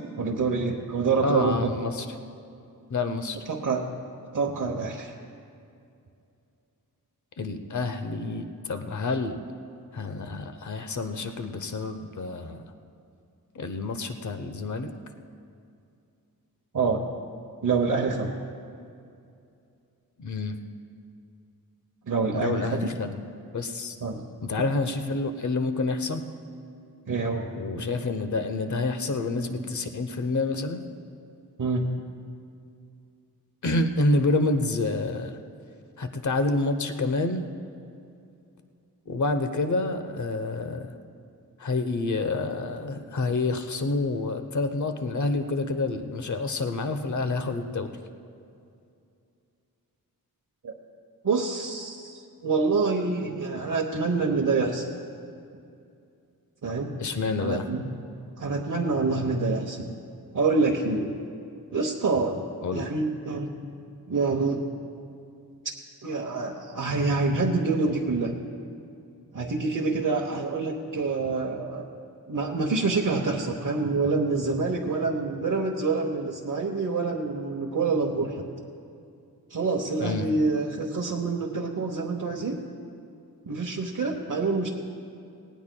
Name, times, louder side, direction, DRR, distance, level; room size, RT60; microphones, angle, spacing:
voice 1, 0.2-1.7 3.5-3.9 4.3-5.1 16.7-17.1 17.6-18.3 22.1-22.8 24.0-24.3 27.1-27.5 27.7-27.8 31.6-31.9 50.6-50.7 51.2-54.8 56.6-57.0 57.4-57.8 58.4-59.9 60.3-61.1 61.7-62.4 62.7-63.6 64.1-64.6 66.0-68.3 69.3-71.9 72.3-78.5 79.5-82.6 83.4-84.7, right 4 dB, 55° right, -1 dB, 0.9 m, -26 dB
voice 2, 1.2-2.1 2.9-3.4 7.4-9.4 9.9-12.6 13.5-14.9 20.2-20.6 22.3-23.2 23.5-24.0 24.4-26.2 27.5-30.8 33.6-35.4 36.0-37.5 39.1-40.9 41.6-47.9 57.0-57.7 62.6-62.9 80.0-80.3, left 3 dB, 50° left, 8 dB, 0.8 m, -28 dB
18.5 x 18.5 x 2.3 m, 2.5 s
wide cardioid pair, 100°, 37 cm